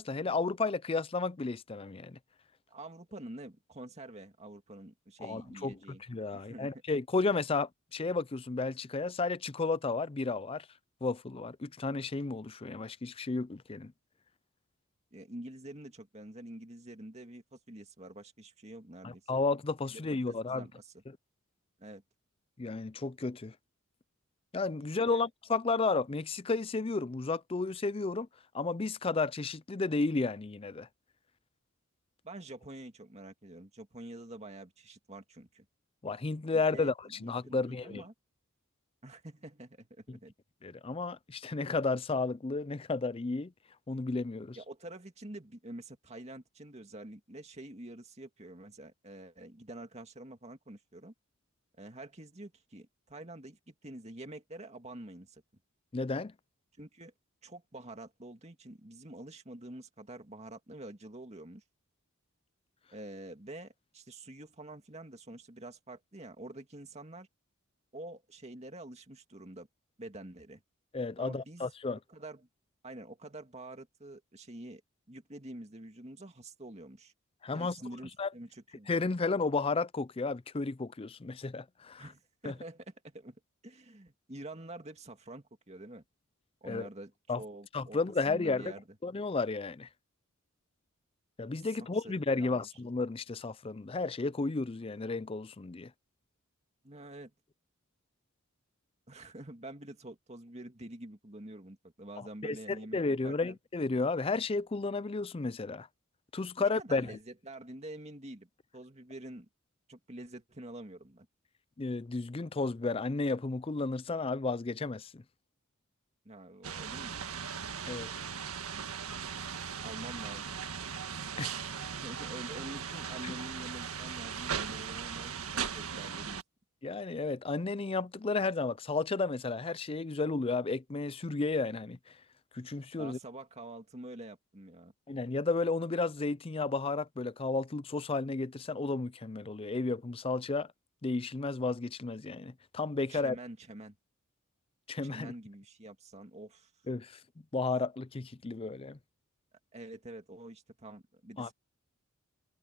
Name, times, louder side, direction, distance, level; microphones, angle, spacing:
voice 1, 0.0-2.2 5.2-5.8 6.1-10.6 11.0-13.9 19.0-20.7 22.6-23.5 24.5-28.3 28.5-30.9 36.0-36.9 37.2-38.0 40.1-40.2 40.6-43.5 43.9-44.6 55.9-56.3 70.9-72.0 77.4-77.8 78.2-78.3 78.9-82.1 82.4-82.5 86.6-86.9 87.3-87.4 87.7-88.7 89.0-89.9 91.4-95.9 102.4-105.9 106.3-107.2 111.8-115.2 117.9-118.1 121.4-121.6 123.2-123.3 126.8-132.0 132.5-133.2 135.1-140.7 141.0-143.4 144.9-145.3 146.9-147.2 147.5-149.0 151.4-151.5, left 3 dB, 25° left, 0.4 m, -33 dB
voice 2, 2.7-6.0 6.3-6.7 15.1-19.4 19.9-21.0 21.8-22.0 24.8-25.3 32.2-35.7 36.5-36.9 37.2-38.1 39.0-40.3 44.6-51.1 51.8-55.4 56.8-57.1 57.4-61.6 62.9-67.3 67.9-69.7 70.0-70.6 71.2-71.7 72.1-72.5 72.8-74.8 75.1-77.1 77.5-78.9 82.0-86.0 86.6-87.1 87.4-88.0 88.3-88.8 91.8-92.7 96.8-97.3 99.1-103.6 106.6-109.5 109.9-111.3 116.2-117.2 119.8-120.6 121.7-126.4 133.0-134.9 143.1-144.0 145.0-146.7 149.7-151.5, right 1 dB, 30° right, 2.2 m, -47 dB
southcarolina florencethlcenter, 116.6-126.4, right 7 dB, 90° right, 1.7 m, -38 dB
head